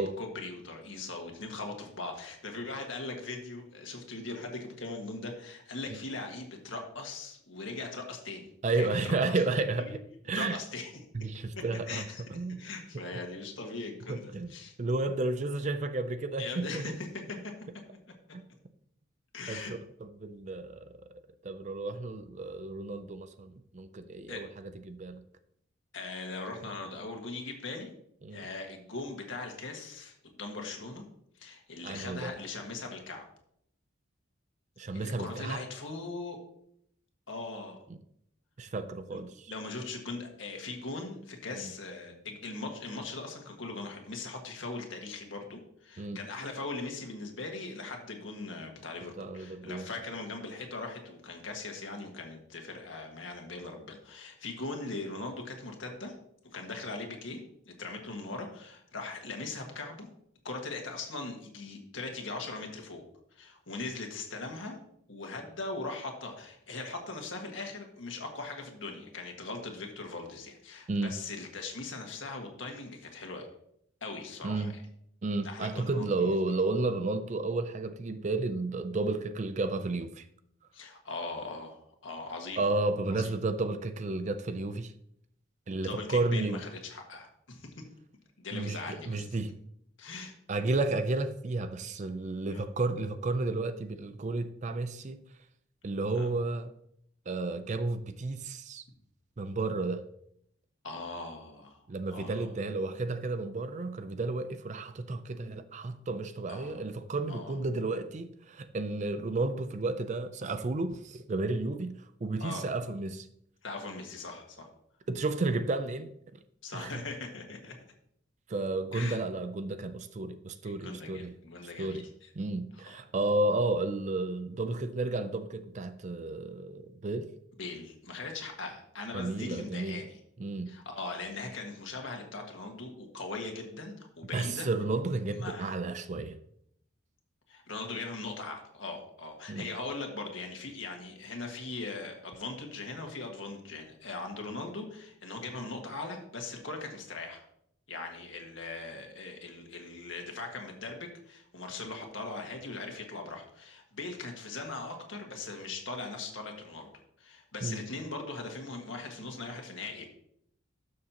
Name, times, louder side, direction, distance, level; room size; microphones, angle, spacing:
voice 1, 0.0-8.5 8.8-9.1 9.9-10.0 10.3-10.9 11.6-12.2 12.6-14.7 16.4-17.5 19.3-19.7 24.3-24.4 25.9-27.9 28.3-31.1 31.4-33.3 34.9-36.4 37.3-37.8 39.1-39.2 39.5-56.1 56.5-57.4 57.7-60.1 60.4-63.0 63.3-64.8 65.1-73.5 74.0-74.7 75.4-76.3 80.7-82.7 83.1-83.3 85.8-87.7 88.4-89.3 90.0-90.3 92.5-92.6 96.1-96.3 100.8-102.5 106.5-106.8 107.3-107.5 112.4-112.7 113.6-114.7 116.6-117.8 118.9-119.2 120.6-122.3 122.9-123.0 127.6-130.2 130.7-134.7 135.3-135.8 137.5-147.4 147.9-156.9 157.2-160.1, left 3 dB, 75° left, 1.8 m, -40 dB
voice 2, 8.6-10.0 10.3-10.6 11.1-12.0 12.3-12.6 14.1-14.5 14.8-16.9 18.3-18.4 19.5-20.9 21.4-25.2 28.2-28.5 31.8-32.3 34.8-35.6 38.6-39.5 41.6-41.7 46.0-46.2 49.2-49.9 70.9-71.1 74.4-74.7 75.2-80.3 82.6-84.9 85.7-86.6 88.5-89.6 90.5-95.2 95.8-96.7 97.3-98.8 99.4-100.0 101.9-113.3 115.1-116.1 116.7-117.0 118.5-121.3 121.8-122.0 122.3-127.3 129.1-130.0 130.4-130.7 134.3-136.4 139.5-139.7 157.6-157.8, right 2 dB, 40° right, 0.4 m, -32 dB
12.5 x 6.5 x 2.9 m
head